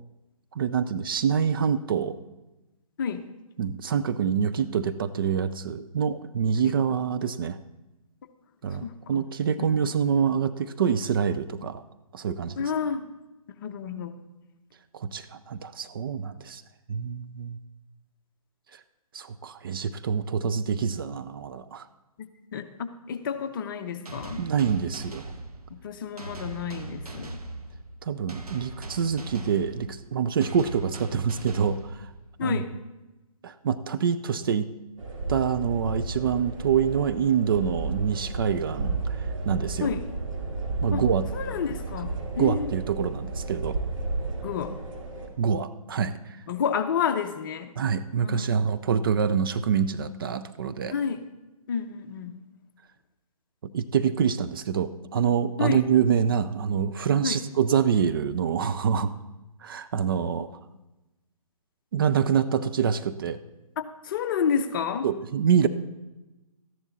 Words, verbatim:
これなんていうんで、シナイ半島、はい。うん、三角にニョキッと出っ張ってるやつの右側ですね。だからこの切れ込みをそのまま上がっていくとイスラエルとかそういう感じですね。ああ、なるほどなるほど。こっちがなんだ、そうなんですね。うん、そうか、エジプトも到達できずだな、まだ。あ、行ったことないですか？ないんですよ。私もまだないです。多分陸続きで陸、まあ、もちろん飛行機とか使ってますけど、はい、まあ、旅として行ったのは一番遠いのはインドの西海岸なんですよ。はい、まあ、ゴア、そうなんですか。ゴアっていうところなんですけど。ゴア。ゴア、はい。ゴア、ゴアですね。はい、昔あのポルトガルの植民地だったところで。はい。うんうんうん。行ってびっくりしたんですけど、あの、あの有名な、あの、フランシスコ・ザビエルのあの、が亡くなった土地らしくて、あ、そうなんですか？ミイラ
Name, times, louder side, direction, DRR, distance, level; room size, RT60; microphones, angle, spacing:
voice 1, 0.6-2.2 3.6-7.6 8.6-11.8 12.1-12.7 14.9-16.6 16.9-17.6 18.7-18.8 19.1-21.9 24.4-25.3 28.0-32.1 32.4-32.6 33.4-34.7 35.3-39.9 40.8-41.3 42.4-43.8 45.4-46.4 47.8-50.9 53.7-59.1 59.6-60.5 61.9-63.4 65.0-65.7, right 7 dB, 35° right, 11 dB, 0.5 m, -26 dB
voice 2, 8.8-9.2 9.6-9.7 12.6-13.0 13.5-14.2 22.2-24.4 25.8-27.4 32.4-32.7 39.8-40.0 40.9-41.0 41.3-42.7 44.4-44.8 46.5-47.7 48.2-48.5 50.9-51.2 51.7-52.4 55.6-55.8 57.2-57.4 63.8-65.1, left 7 dB, 35° left, 8 dB, 0.8 m, -30 dB
sound 1, 24.1-32.5, right 2 dB, 80° right, 1.5 m, -40 dB
sound 2, 35.0-45.3, right 3 dB, 60° right, 2.4 m, -33 dB
13.5 x 10.5 x 4.0 m, 1.0 s
figure-of-eight pair, 140°, 19 cm